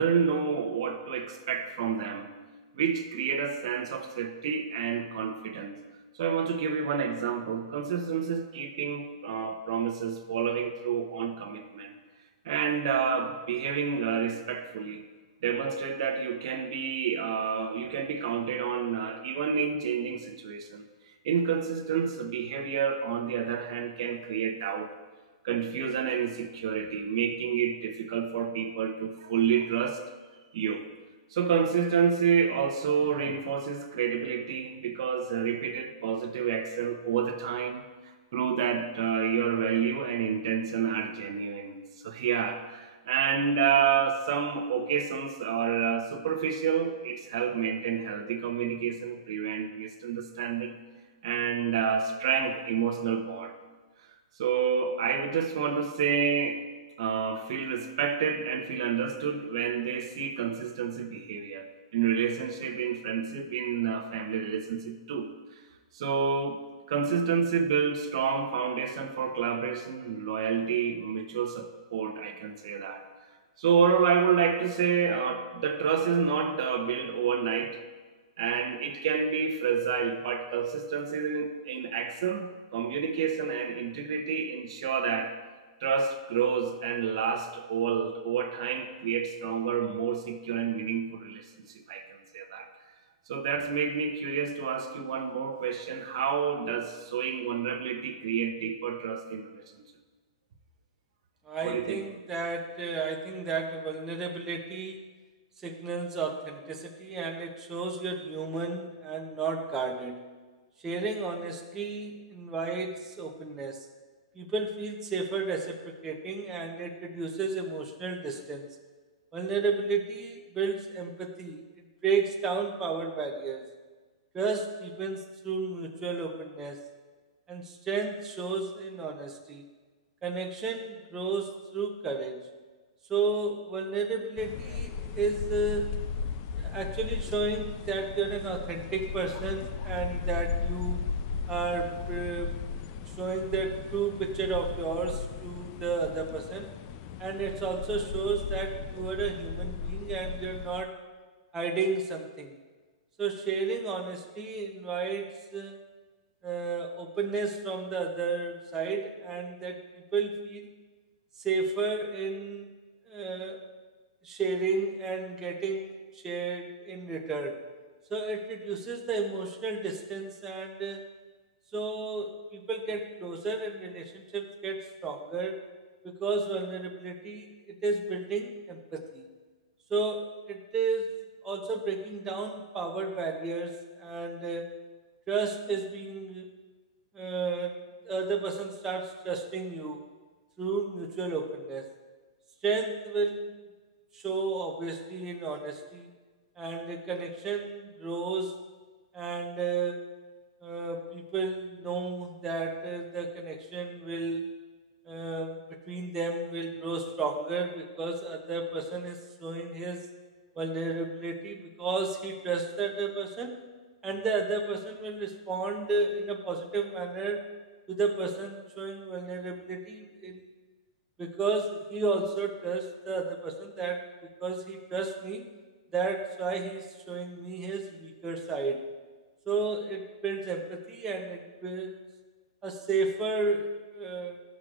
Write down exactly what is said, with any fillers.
doesn't know what to expect from them, which create a sense of safety and confidence. So I want to give you one example. Consistency is keeping uh, promises, following through on commitment, and uh, behaving uh, respectfully. Demonstrate that you can be uh, you can be counted on uh, even in changing situation. Inconsistent behavior, on the other hand, can create doubt, confusion, and insecurity, making it difficult for people to fully trust you. So, consistency also reinforces credibility because uh, repeated positive action over the time prove that uh, your value and intention are genuine. So, yeah, and uh, some occasions are uh, superficial. It's help maintain healthy communication, prevent misunderstanding, and uh, strength emotional bond. So I would just want to say, uh, feel respected and feel understood when they see consistency behavior in relationship, in friendship, in uh, family relationship too. So consistency builds strong foundation for collaboration, loyalty, mutual support. I can say that. So overall, I would like to say uh, the trust is not uh, built overnight, and it can be fragile, but consistency in, in action, communication, and integrity ensure that trust grows and lasts over, over time, create stronger, more secure, and meaningful relationship. I can say that. So that's made me curious to ask you one more question. How does showing vulnerability create deeper trust in relationship? What do I you think? think that uh, I think that vulnerability signals authenticity and it shows you're human and not guarded. Sharing honestly invites openness. People feel safer reciprocating and it reduces emotional distance. Vulnerability builds empathy. It breaks down power barriers. Trust deepens through mutual openness, and strength shows in honesty. Connection grows through courage. So, vulnerability is uh, actually showing that you're an authentic person and that you are uh, showing the true picture of yours to the other person. And it also shows that you are a human being and you're not hiding something. So, sharing honesty invites uh, uh, openness from the other side, and that people feel safer in uh, sharing and getting shared in return. So it reduces the emotional distance, and uh, so people get closer and relationships get stronger because vulnerability it is building empathy. So it is also breaking down power barriers, and uh, trust is being uh, the other person starts trusting you through mutual openness. Strength will show obviously in honesty, and the connection grows, and uh, uh, people know that uh, the connection will uh, between them will grow stronger because other person is showing his vulnerability because he trusts the other person, and the other person will respond uh, in a positive manner to the person showing vulnerability in, because he also trusts the other person, that because he trusts me, that's why he's showing me his weaker side. So it builds empathy and it builds a safer uh,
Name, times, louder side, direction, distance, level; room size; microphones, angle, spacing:
voice 1, 0.0-2.3 2.7-5.8 6.1-11.9 12.4-15.1 15.4-20.8 21.2-24.9 25.4-30.0 30.5-30.9 31.3-37.8 38.3-50.8 51.2-53.6 54.4-56.6 57.0-65.6 65.9-73.1 73.6-77.8 78.4-85.4 85.8-92.7 93.3-99.9 101.6-102.0, right 7 dB, 60° right, 0.9 m, -29 dB
voice 2, 101.5-105.1 105.6-110.2 110.8-113.9 114.4-118.7 119.3-123.6 124.3-126.9 127.5-129.6 130.2-132.5 133.1-136.0 136.5-141.0 141.5-142.5 143.2-146.7 147.2-151.0 151.5-152.6 153.2-155.8 156.4-160.7 161.4-162.7 163.1-163.7 164.2-167.6 168.1-171.1 171.7-175.6 176.0-179.3 179.9-184.7 185.3-186.4 187.1-190.1 190.6-192.0 192.6-193.4 194.1-196.1 196.6-198.6 199.1-200.1 200.6-204.7 205.1-205.6 205.9-210.1 210.6-213.6 214.0-217.5 217.9-220.4 221.2-224.1 224.4-225.5 225.9-228.8 229.5-231.9 232.6-234.4, right 4 dB, 15° right, 0.8 m, -33 dB
sound 1, 134.4-150.8, left 5 dB, 35° left, 0.4 m, -36 dB
13.0 x 6.2 x 2.5 m
hypercardioid pair, 145°, 3 cm